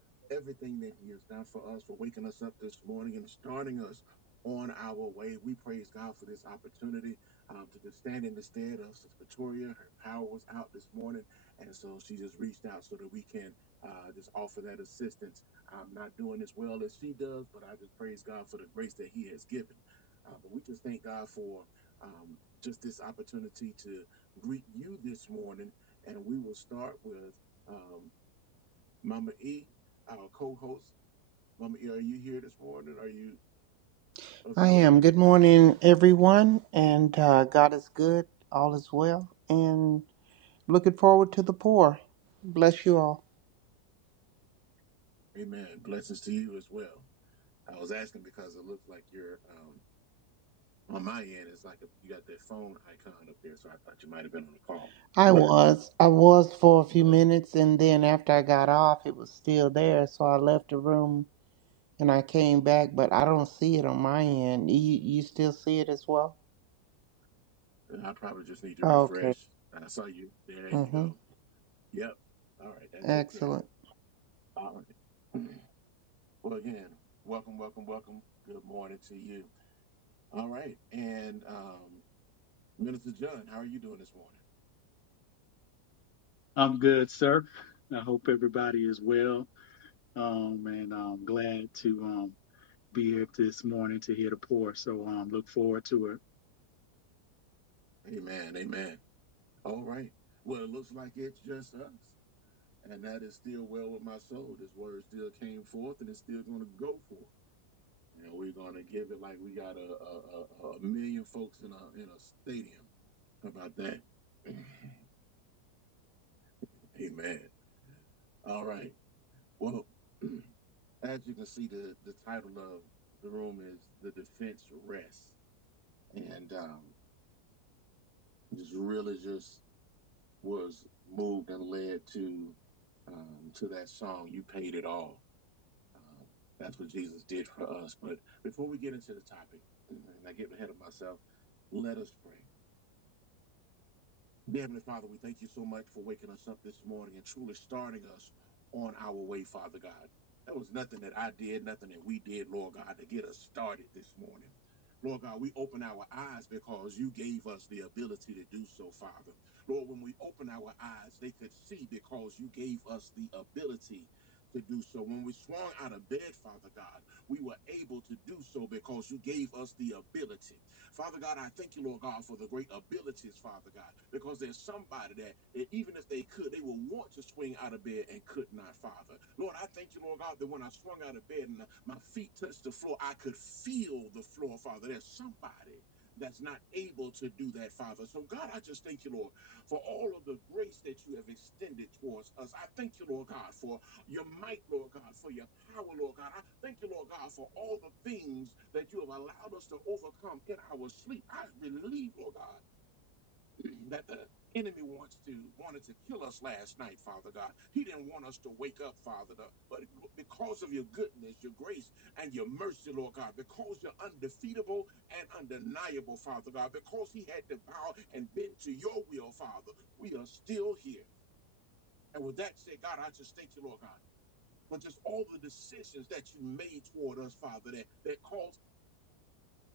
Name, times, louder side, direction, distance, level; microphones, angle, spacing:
voice 1, 0.3-4.2 4.4-7.2 7.5-9.1 9.4-13.5 13.8-15.3 15.7-21.7 22.0-25.7 26.0-27.3 27.7-28.1 29.0-29.7 30.1-30.9 31.6-33.4 34.4-35.0 45.3-47.1 47.7-49.8 50.9-51.8 52.0-54.9 56.9-57.2 67.9-69.5 69.7-71.2 71.9-72.2 72.6-73.6 74.6-74.9 75.3-75.7 76.4-77.0 77.2-79.5 80.3-82.0 82.8-84.4 98.0-99.0 99.6-100.1 100.4-102.0 102.8-107.3 108.1-112.9 113.4-114.0 114.4-115.1 116.9-117.5 117.8-118.0 118.4-118.9 119.3-119.9 120.2-120.5 121.0-122.9 123.2-125.3 126.1-126.9 128.5-129.6 130.4-132.6 133.1-135.2 135.9-136.3 136.6-139.6 139.9-141.2 141.7-142.5 144.5-148.3 148.7-150.1 150.5-154.5 155.0-164.1 164.5-185.8 186.2-202.6 203.6-204.3 204.5-219.6 220.0-221.0 222.1-224.0 224.7-228.6, right 5 dB, 70° right, 2.5 m, -43 dB
voice 2, 34.2-38.2 38.5-40.0 40.7-42.0 42.4-43.2 55.2-61.2 62.0-66.3 68.8-69.3 70.7-71.1 73.0-73.6, right 15 dB, 85° right, 1.2 m, -22 dB
voice 3, 86.6-89.9 90.2-92.3 92.9-96.2, left 9 dB, 65° left, 1.0 m, -30 dB
omnidirectional pair, 1.8 m